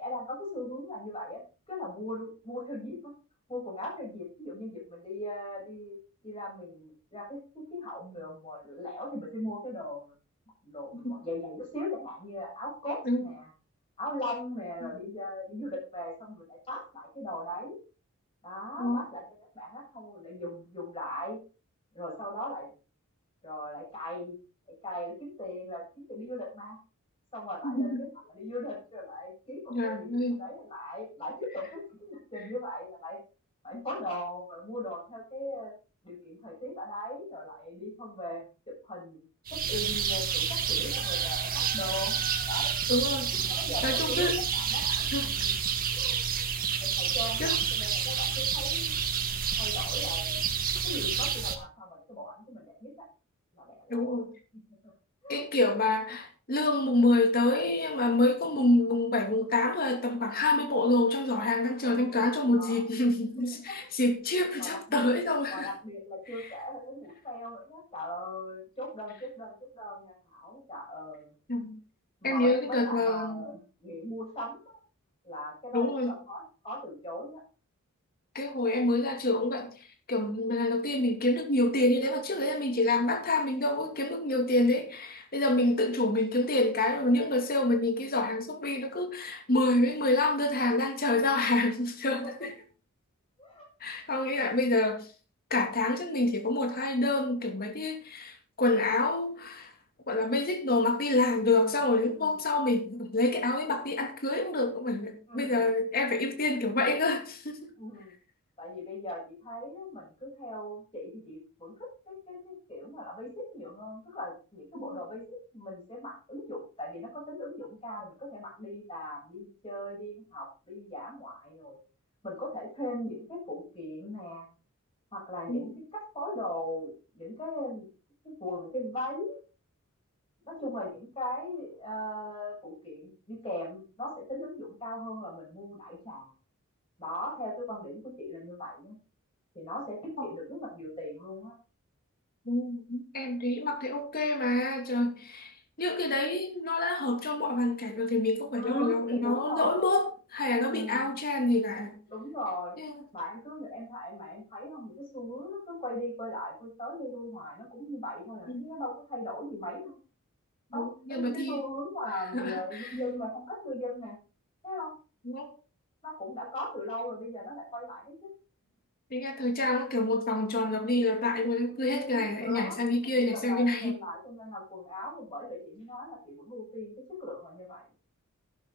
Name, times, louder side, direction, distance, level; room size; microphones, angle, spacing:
voice 1, 0.0-1.4 1.7-3.1 3.5-6.0 6.2-10.1 10.6-13.5 14.0-17.8 18.4-19.2 19.5-21.4 21.9-22.7 23.4-24.4 24.8-26.8 27.3-33.2 33.6-35.7 36.0-38.4 38.8-39.2 39.5-42.2 42.4-42.7 43.5-45.6 45.9-46.4 46.9-48.9 49.5-50.4 50.8-53.1 53.5-54.1 55.2-55.5 61.9-62.3 62.5-62.8 63.7-63.9 64.6-65.1 65.5-71.3 72.2-74.8 75.2-77.4 92.1-92.3 93.4-93.7 93.9-94.1 101.5-101.7 102.2-102.3 105.3-105.7 107.8-108.1 108.6-121.8 122.2-124.5 125.1-127.9 128.2-129.4 130.4-136.3 137.0-139.0 139.5-141.5 148.6-149.8 150.6-151.1 152.1-152.8 153.1-160.0 160.7-164.2 164.6-164.9 166.0-168.3 171.7-172.8 173.2-177.8, left 1 dB, 25° left, 7.8 m, -39 dB
voice 2, 27.6-28.0 29.7-30.4 42.9-43.3 43.8-44.4 45.1-45.3 47.4-47.6 53.9-54.3 55.3-65.7 71.5-71.7 72.2-73.4 75.7-76.2 78.3-79.7 80.1-92.5 93.8-95.1 95.5-99.7 100.1-107.7 114.7-115.0 125.5-125.7 140.2-140.3 142.5-145.5 145.8-151.9 152.8-153.0 158.5-158.7 160.7-161.6 162.3-162.9 165.3-165.5 169.1-173.9, left 2 dB, 45° left, 2.6 m, -27 dB
sound 1, 39.5-51.6, right 7 dB, 40° right, 1.5 m, -29 dB
11.5 x 11.0 x 3.9 m
head